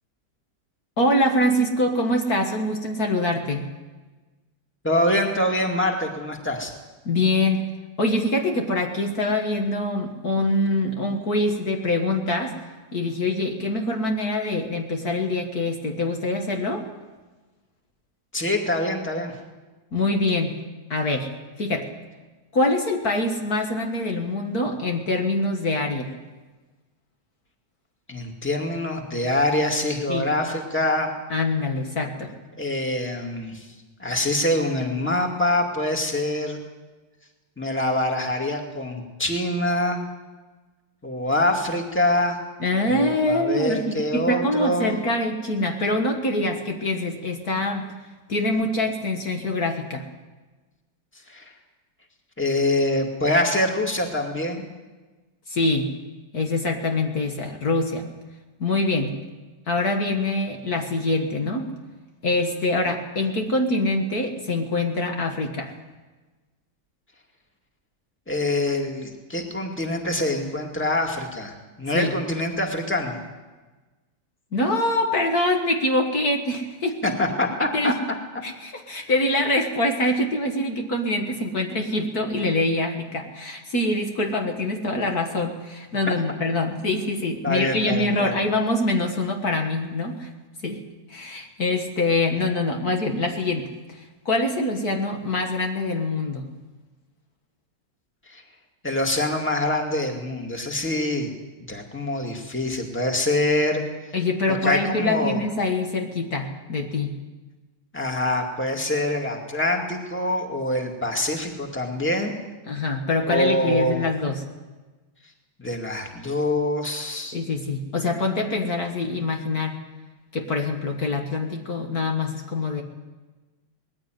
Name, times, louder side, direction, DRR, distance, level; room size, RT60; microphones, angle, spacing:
voice 1, 1.0-3.7 7.1-7.6 8.0-12.6 12.9-16.9 19.9-20.6 20.9-21.3 21.6-21.9 22.5-26.1 30.1-30.3 31.3-32.3 42.6-47.9 48.3-50.1 55.5-55.9 56.3-58.1 58.6-59.2 59.7-61.7 62.2-65.7 71.9-72.1 74.5-77.0 77.7-78.0 78.4-90.3 90.6-90.8 91.1-96.5 104.1-107.2 112.7-114.4 117.3-119.8 120.3-122.8, left 2 dB, 55° left, 3 dB, 2.1 m, -24 dB
voice 2, 4.8-6.7 18.3-19.3 28.1-31.1 32.6-33.7 34.0-36.6 37.6-40.1 41.0-42.4 42.9-45.0 51.3-51.5 52.4-54.6 68.3-73.2 77.0-77.9 86.1-86.2 87.4-88.4 98.3-98.4 98.8-101.3 101.7-103.8 104.5-105.4 107.9-112.3 113.3-114.0 115.6-117.4, left 1 dB, 5° left, 2 dB, 2.3 m, -25 dB
20.0 x 15.0 x 9.3 m, 1.2 s
omnidirectional pair, 2.0 m